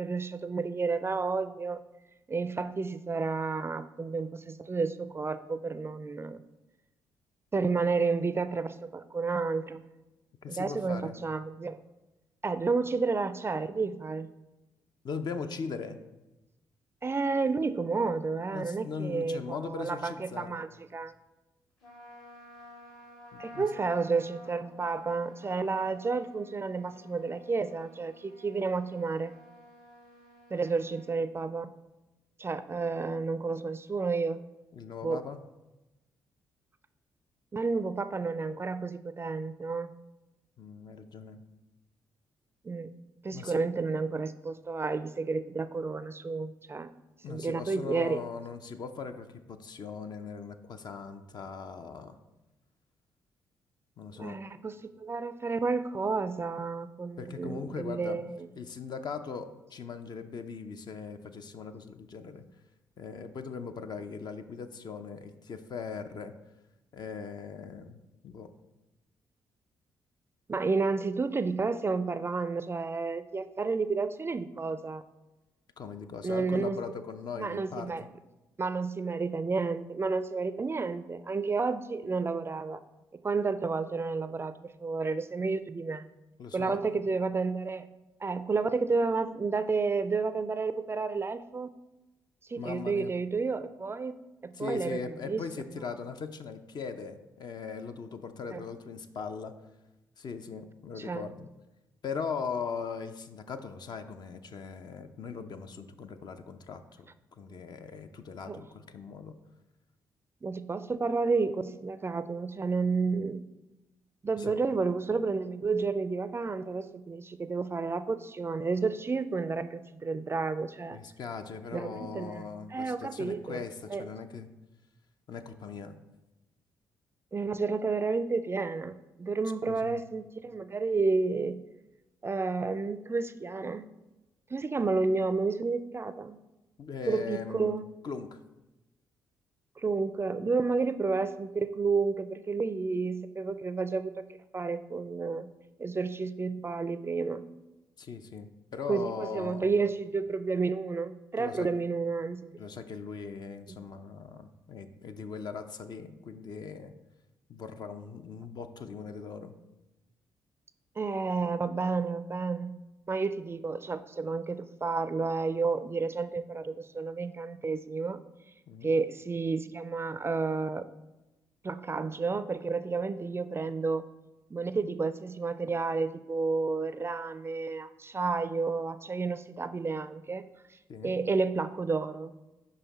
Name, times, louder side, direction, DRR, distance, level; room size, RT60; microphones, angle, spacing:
voice 1, 0.0-1.8 2.3-6.4 7.5-9.8 10.5-11.8 12.4-14.3 17.0-21.1 23.4-29.3 30.5-31.7 32.4-34.4 35.0-35.2 37.5-39.9 42.6-42.9 43.2-46.9 47.3-48.2 54.2-58.5 70.5-75.0 76.2-76.8 77.4-78.0 78.6-82.8 83.1-86.1 86.5-87.9 88.2-91.7 92.5-95.0 95.2-95.4 98.5-98.6 101.0-101.3 108.5-108.6 110.4-113.4 114.2-121.0 121.7-123.6 123.9-124.1 127.3-131.6 132.2-133.9 134.5-136.4 137.1-137.9 139.8-144.3 144.5-145.5 145.8-147.4 148.9-152.5 161.0-162.8 163.1-168.2 168.8-170.9 171.6-174.1 174.5-180.5 181.0-182.3, right 4 dB, 25° right, 13 dB, 0.3 m, -31 dB
voice 2, 10.4-11.2 15.0-16.0 18.5-20.6 23.3-23.7 34.7-35.4 40.6-41.4 43.3-43.6 47.2-52.2 54.0-54.4 57.2-58.2 58.6-62.4 63.0-66.3 66.9-68.5 75.8-78.1 86.4-86.8 92.6-93.1 94.5-99.6 100.2-101.5 102.0-107.1 107.4-109.4 114.4-114.6 120.8-124.5 125.3-125.9 129.7-130.0 136.8-137.8 138.0-138.4 148.0-149.7 151.4-151.7 152.6-156.9 157.5-159.6 168.7-168.9 180.9-181.1, left 5 dB, 50° left, 8 dB, 0.5 m, -40 dB
Trumpet, 21.8-31.1, left 1 dB, 70° left, 2.0 m, -53 dB
5.5 x 5.1 x 4.1 m, 1.0 s
hypercardioid pair, 45°, 9 cm